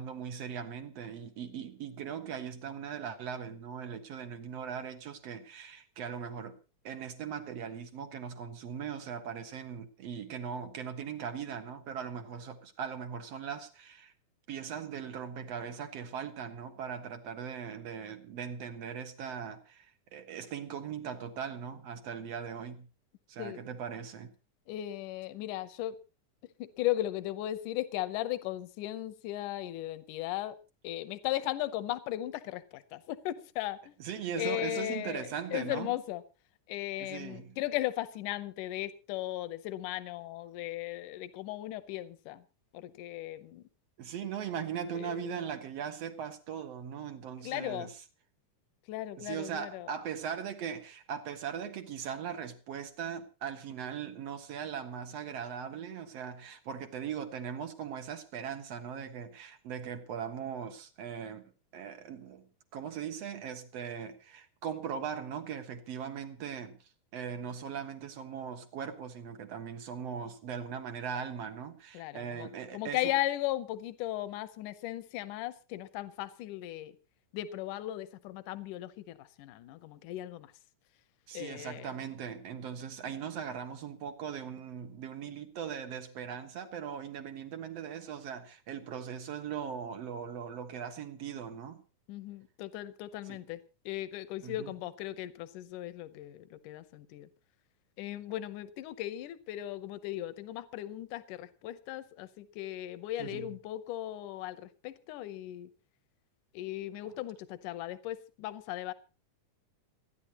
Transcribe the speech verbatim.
muy seriamente y, y- y- y creo que ahí está una de las claves, ¿no? El hecho de no ignorar hechos que, que a lo mejor en este materialismo que nos consume, o sea, parecen y que no, que no tienen cabida, ¿no? Pero a lo mejor, so- a lo mejor son las piezas del rompecabezas que faltan, ¿no? Para tratar de, de- de entender esta, eh, esta incógnita total, ¿no? Hasta el día de hoy. O sea, ¿qué Sí. te parece? Eh, mira, yo creo que lo que te puedo decir es que hablar de conciencia y de identidad eh, me está dejando con más preguntas que respuestas. O sea, Sí, y eso, eso es eh, interesante, es ¿no? hermoso. Eh, Sí. creo que es lo fascinante de esto, de ser humano, de, de cómo uno piensa. Porque, Sí, no, imagínate una vida en eh, la que ya sepas todo, ¿no? claro, Entonces, claro, sí, o claro, sea, claro. a pesar de que, a pesar de que quizás la respuesta al final no sea la más agradable, o sea, porque te digo, tenemos como esa esperanza, ¿no? De que, de que podamos, eh, eh, ¿cómo se dice? Este, comprobar, ¿no? Que efectivamente eh, no solamente somos cuerpos, sino que también somos de alguna manera alma, ¿no? Claro, Eh, como, eh, como que es hay un- algo un poquito más, una esencia más, que no es tan fácil de, de probarlo de esa forma tan biológica y racional, ¿no? Como que hay algo más. Sí, Eh, exactamente. Entonces ahí nos agarramos un poco de un, de un hilito de, de esperanza, pero independientemente de eso, o sea, el proceso es lo, lo, lo, lo que da sentido, ¿no? ujú, total, Sí. totalmente. Eh, co- coincido con Ujú. vos, creo que el proceso es lo que, lo que da sentido. Eh, bueno, me tengo que ir, pero como te digo, tengo más preguntas que respuestas, así que voy a leer un poco al respecto y, y me gustó mucho esta charla. Después vamos a debatir.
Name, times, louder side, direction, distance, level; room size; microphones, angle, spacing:
voice 1, 0.0-6.6 6.8-14.1 14.5-22.9 23.3-24.3 34.0-35.9 37.0-37.6 44.0-47.9 49.2-73.0 81.3-91.8 93.3-93.4 94.4-94.7 103.2-103.5, right 7 dB, 60° right, 2.2 m, -39 dB
voice 2, 24.7-26.0 26.6-30.6 30.8-33.9 34.4-36.2 36.7-42.4 42.7-43.7 44.9-45.2 47.4-47.9 48.9-49.9 71.9-76.9 77.3-80.5 81.3-81.9 92.1-93.6 93.9-97.3 98.0-105.7 106.5-108.9, left 14 dB, 80° left, 2.4 m, -37 dB
29.0 x 10.5 x 2.9 m
omnidirectional pair, 3.6 m